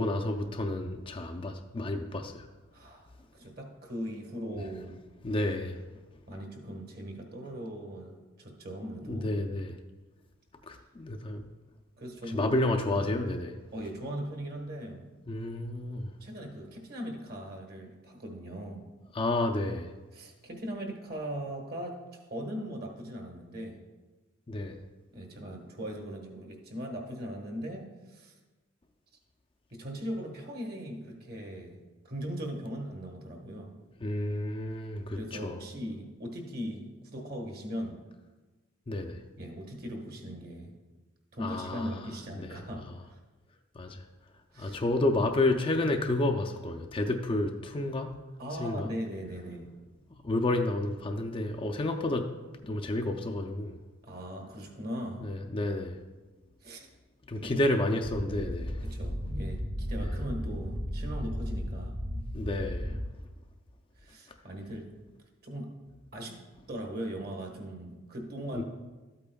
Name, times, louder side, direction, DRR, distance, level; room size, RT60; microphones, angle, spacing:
voice 1, 0.0-2.4 5.2-5.8 9.1-9.7 10.7-11.4 12.3-13.6 15.3-16.1 19.2-19.9 24.5-24.8 34.0-35.6 38.9-39.2 41.4-41.9 42.4-42.6 43.8-44.0 44.6-48.1 48.6-48.9 50.2-52.3 52.6-53.8 55.2-56.0 57.3-58.8 62.3-62.9 68.6-68.7, left 2 dB, 25° left, 3 dB, 0.4 m, -30 dB
voice 2, 2.7-3.0 3.3-5.0 6.3-9.3 12.0-12.6 13.7-15.1 16.2-18.8 20.1-23.8 25.1-28.3 29.7-31.8 32.0-33.7 35.1-38.0 39.4-40.7 41.3-43.2 44.5-44.8 48.4-49.7 54.0-55.3 56.6-56.9 57.3-57.7 58.8-61.9 64.0-64.9 65.4-65.7 66.1-66.4 66.7-68.6, equal, 45° right, 2 dB, 1.4 m, -39 dB
sound 1, 58.0-63.1, equal, 75° right, 2.0 m, -35 dB
13.0 x 8.5 x 2.3 m, 1.2 s
head